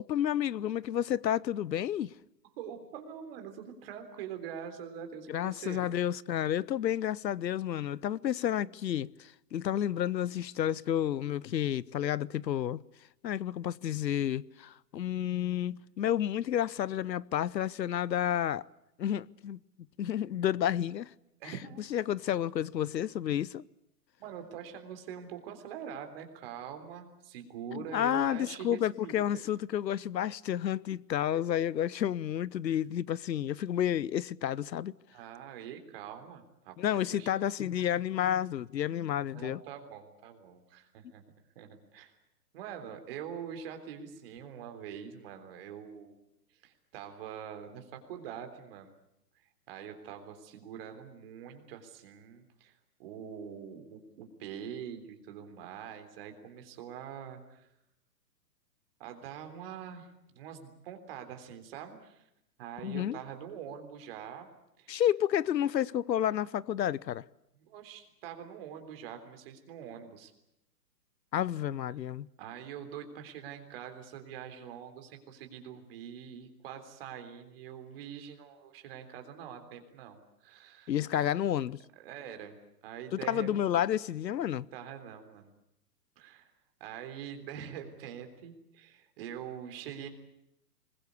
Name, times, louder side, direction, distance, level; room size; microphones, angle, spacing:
voice 1, 0.0-2.1 5.3-12.8 13.2-18.6 19.0-19.6 20.0-21.1 21.9-23.6 27.7-35.0 36.8-39.6 62.8-63.2 64.9-67.2 71.3-72.3 80.9-81.8 83.1-84.7, left 10 dB, 85° left, 0.9 m, -30 dB
voice 2, 2.6-5.8 21.4-21.9 24.2-29.4 35.1-37.3 37.8-37.9 39.3-41.2 41.6-42.1 42.5-46.1 46.6-48.9 49.7-57.7 59.0-62.3 62.6-64.5 64.8-65.0 67.6-70.3 72.4-81.3 82.0-83.5 84.7-85.5 86.2-86.5 86.8-90.1, right 8 dB, 35° right, 3.6 m, -44 dB
25.5 x 21.0 x 8.3 m
hypercardioid pair, 160°, 49 cm